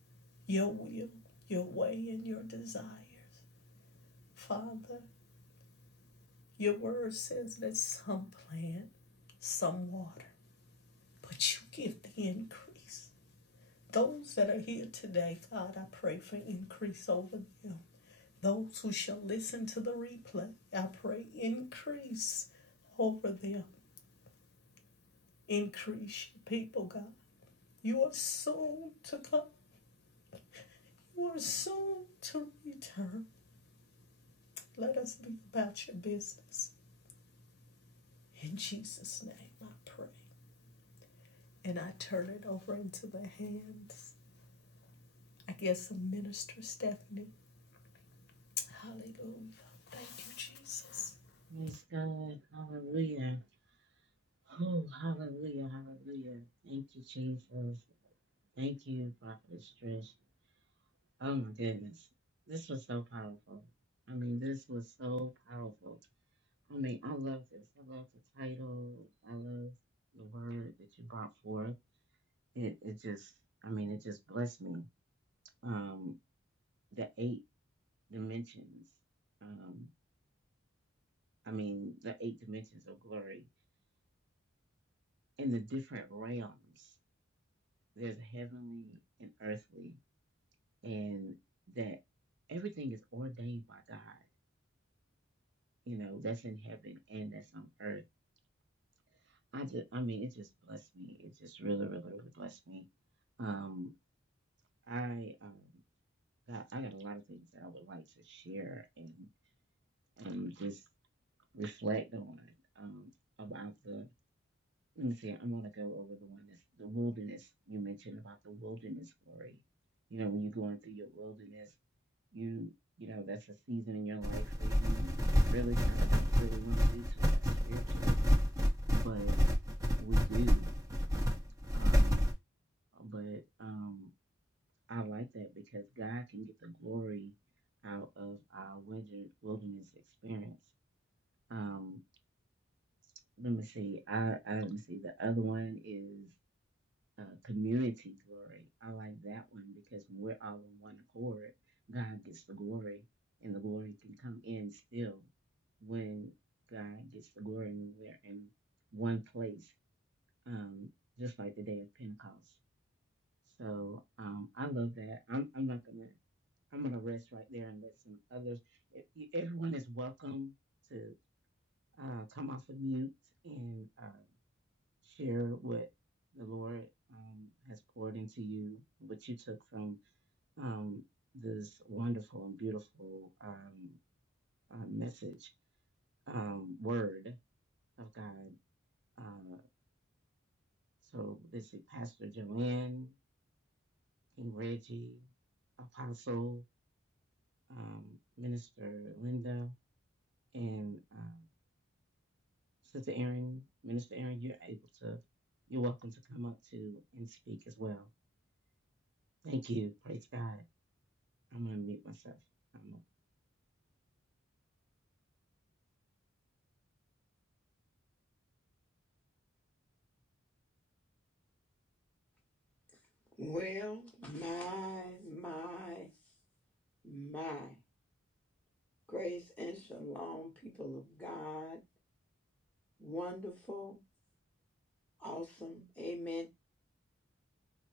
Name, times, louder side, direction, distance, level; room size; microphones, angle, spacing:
voice 1, 0.5-1.2 1.5-3.3 4.4-5.1 6.6-8.9 9.4-10.3 11.2-13.1 13.9-22.4 22.9-23.7 25.5-27.1 27.8-29.5 30.3-30.8 31.1-33.3 34.6-36.7 38.3-40.1 41.6-44.1 45.5-47.3 48.6-51.1, left 3 dB, 55° left, 0.7 m, -38 dB
voice 2, 51.5-53.5 54.5-57.8 58.6-60.1 61.2-62.1 62.5-63.7 64.1-66.0 66.7-68.1 68.3-69.8 70.1-71.8 72.5-73.3 73.6-74.9 75.6-76.2 76.9-77.4 78.1-78.8 79.4-79.9 81.4-83.5 85.4-86.9 88.0-90.0 90.8-91.4 91.7-92.0 92.5-94.2 95.9-98.0 99.5-102.8 103.4-103.9 104.9-105.7 106.5-109.3 110.2-110.8 111.5-113.1 113.4-114.1 115.0-119.6 120.1-121.7 122.3-122.7 123.0-125.1 125.4-128.2 128.9-129.4 130.0-130.8 131.7-132.3 132.9-134.1 134.9-137.3 137.8-139.9 140.2-140.6 141.5-142.0 143.4-146.3 147.2-151.5 151.9-153.0 153.4-155.3 155.8-156.3 156.7-158.5 158.9-159.7 160.5-160.9 161.2-162.4 163.6-166.2 166.7-168.6 168.9-170.5 170.9-171.1 172.0-173.1 173.4-174.3 175.1-175.9 176.3-180.0 180.6-181.0 181.3-184.0 184.7-185.5 186.3-187.4 188.0-188.6 189.2-189.6 191.1-193.1 194.4-195.3 195.8-196.6 197.7-199.7 200.5-201.5 202.9-205.2 205.7-208.1 209.4-210.6 211.5-212.4 212.7-213.0, right 1 dB, 55° right, 0.6 m, -41 dB
sound 1, 124.2-132.3, equal, 15° right, 0.8 m, -29 dB
voice 3, 223.4-226.1 227.0-227.8 229.1-231.8 233.0-234.0 235.2-236.5, left 1 dB, 5° left, 1.1 m, -42 dB
4.4 x 2.1 x 2.8 m
head